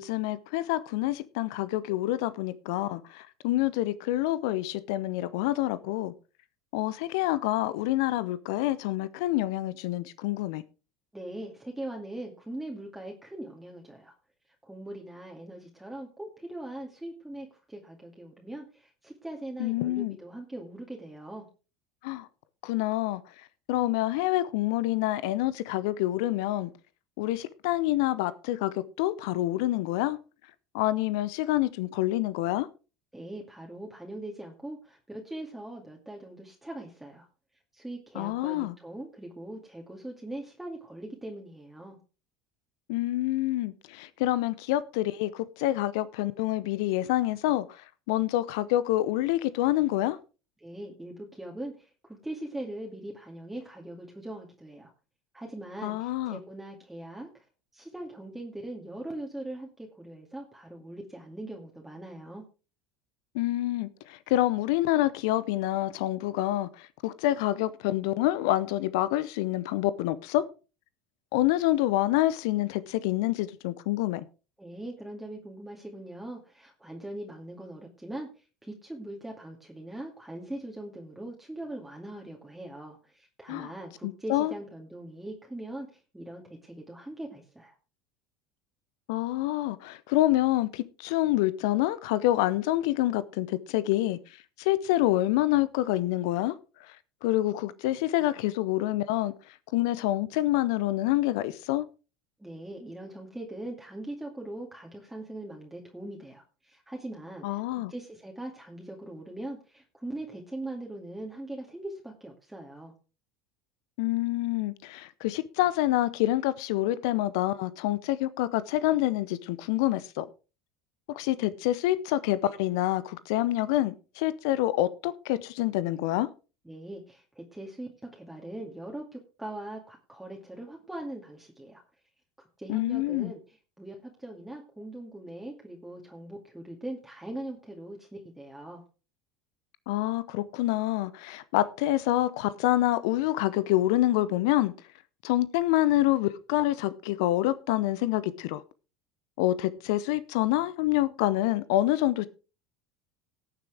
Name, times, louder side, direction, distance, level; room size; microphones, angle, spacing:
voice 1, 0.0-6.1 6.7-10.6 19.6-20.2 22.0-22.3 22.6-23.2 23.7-26.7 27.2-30.2 30.7-32.7 38.1-38.7 42.9-50.2 55.8-56.4 63.3-70.5 71.3-74.2 83.5-83.7 84.0-84.5 89.1-94.2 94.6-96.6 96.9-97.0 97.2-99.3 99.7-101.9 107.4-107.9 114.0-120.3 121.1-126.3 132.7-133.3 139.9-144.7 145.2-148.6 149.4-152.3, left 15 dB, 65° left, 0.6 m, -27 dB
voice 2, 11.1-14.1 14.6-21.5 33.1-37.3 37.7-42.0 50.6-54.9 55.3-57.4 57.7-62.4 74.6-87.7 102.4-107.5 107.9-112.9 126.6-131.8 132.4-138.8, right 1 dB, 5° right, 2.3 m, -41 dB
18.0 x 7.1 x 3.4 m
figure-of-eight pair, 70°, 2 cm